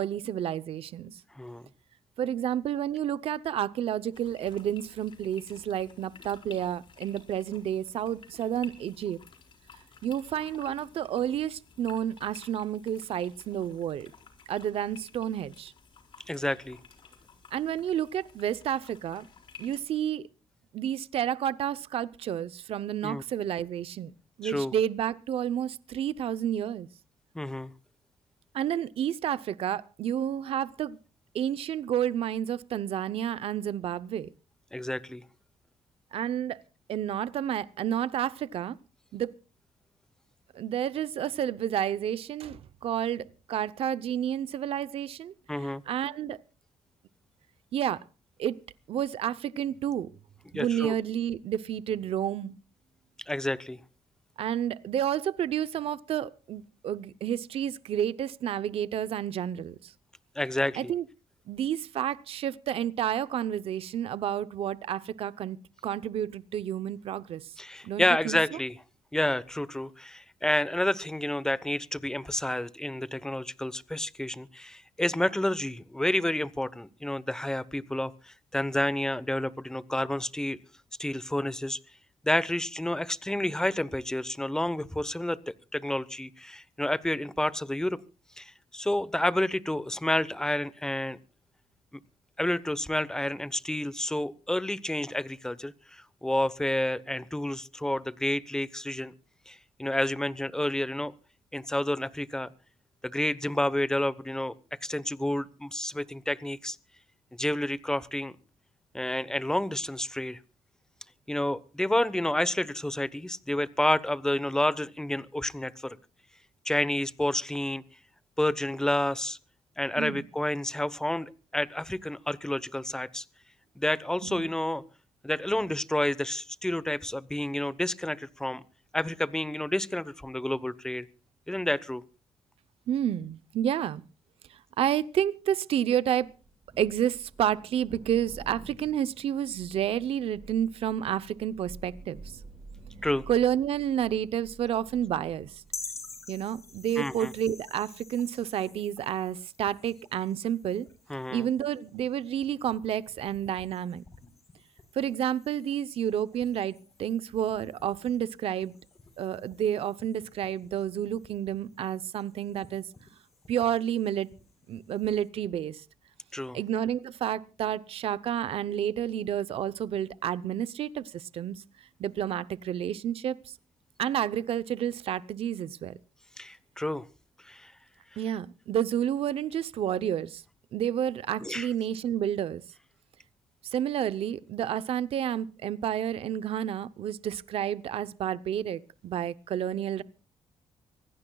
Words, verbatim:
early civilizations. हाँ. For example, when you look at the archaeological evidence from places like Nabta Playa in the present day South southern Egypt, you find one of the earliest known astronomical sites in the world, other than Stonehenge. Exactly. And when you look at West Africa, you see these terracotta sculptures from the Hmm. Nok civilization, which True. date back to almost three thousand years. Mm-hmm. And in East Africa, you have the ancient gold mines of Tanzania and Zimbabwe. Exactly. And in North, Ama- uh, North Africa, the there is a civilization called Carthaginian civilization, Mm-hmm. and yeah, it was African too, Yeah, who true. nearly defeated Rome. Exactly. And they also produced some of the uh, g- history's greatest navigators and generals. I Exactly. think these facts shift the entire conversation about what Africa con- contributed to human progress. Don't you Yeah, think so? exactly. Yeah, true, true. And another thing, you know, that needs to be emphasized in the technological sophistication is metallurgy. Very, very important. You know, the Haya people of Tanzania developed, you know, carbon steel steel furnaces that reached, you know, extremely high temperatures, you know, long before similar te- technology, you know, appeared in parts of the Europe. So the ability to smelt iron and ability to smelt iron and steel so early changed agriculture, warfare, and tools throughout the Great Lakes region. You know, as you mentioned earlier, you know, in southern Africa, the Great Zimbabwe developed, you know, extensive gold smithing techniques, jewelry crafting, and, and long distance trade. You know, they weren't, you know, isolated societies. They were part of the, you know, larger Indian Ocean network. Chinese porcelain, Persian glass, and Arabic Hmm. coins have found at African archaeological sites. That also, you know, that alone destroys the stereotypes of being, you know, disconnected from Africa, being, you know, disconnected from the global trade. Isn't that true? Hmm. Yeah. I think the stereotype exists partly because African history was rarely written from African perspectives. True. Colonial narratives were often biased. You know, they Mm-hmm. portrayed African societies as static and simple, Mm-hmm. even though they were really complex and dynamic. For example, these European writings were often described, uh, they often described the Zulu kingdom as something that is purely milit- military based, True. ignoring the fact that Shaka and later leaders also built administrative systems, diplomatic relationships, and agricultural strategies as well. True. Yeah, the Zulu weren't just warriors, they were actually nation builders. Similarly, the Asante Am- Empire in Ghana was described as barbaric by colonial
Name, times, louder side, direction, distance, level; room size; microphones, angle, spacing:
voice 1, 0.0-1.2 2.2-9.2 10.0-14.1 14.5-15.7 17.5-19.3 19.6-20.2 20.7-24.1 24.4-26.9 28.5-31.0 31.3-34.3 36.1-36.6 36.9-38.8 39.1-39.3 40.5-45.3 45.9-46.4 47.7-48.0 48.4-48.6 48.9-50.1 50.5-52.5 54.4-59.9 60.8-61.0 61.5-65.6 65.8-67.5 67.8-68.4 120.0-120.2 124.2-124.5 132.9-134.0 134.8-136.3 136.8-142.2 143.3-145.6 146.3-150.9 151.3-154.0 154.9-158.7 159.2-162.8 163.5-164.3 164.7-165.8 166.5-171.6 172.0-173.6 174.0-175.9 178.2-180.4 180.7-182.6 183.7-190.0, right 10 dB, 70° right, 0.7 m, -30 dB
voice 2, 1.4-1.7 16.3-16.8 23.0-23.2 24.4-24.7 27.3-27.7 34.7-35.2 45.5-45.8 50.5-50.9 53.3-53.8 60.4-60.9 67.6-68.8 69.1-80.6 81.0-81.8 82.2-88.0 88.4-91.2 92.4-99.1 99.5-101.1 101.5-102.5 103.0-104.5 104.8-106.8 107.4-108.4 108.9-110.4 111.3-116.0 116.6-117.8 118.4-119.4 119.8-123.2 123.8-124.8 125.2-128.6 128.9-131.1 131.5-132.0 143.0-143.2 147.0-147.3 151.1-151.5 166.3-166.6 176.4-177.1 177.4-177.7 181.4-181.7, left 1 dB, 5° left, 0.9 m, -30 dB
sound 1, 4.1-19.8, left 6 dB, 55° left, 4.5 m, -53 dB
Thunder, 136.2-149.4, right 3 dB, 30° right, 5.8 m, -51 dB
sound 2, 145.7-165.3, left 4 dB, 30° left, 3.8 m, -50 dB
25.0 x 16.5 x 2.3 m
cardioid pair, 95°, 10 cm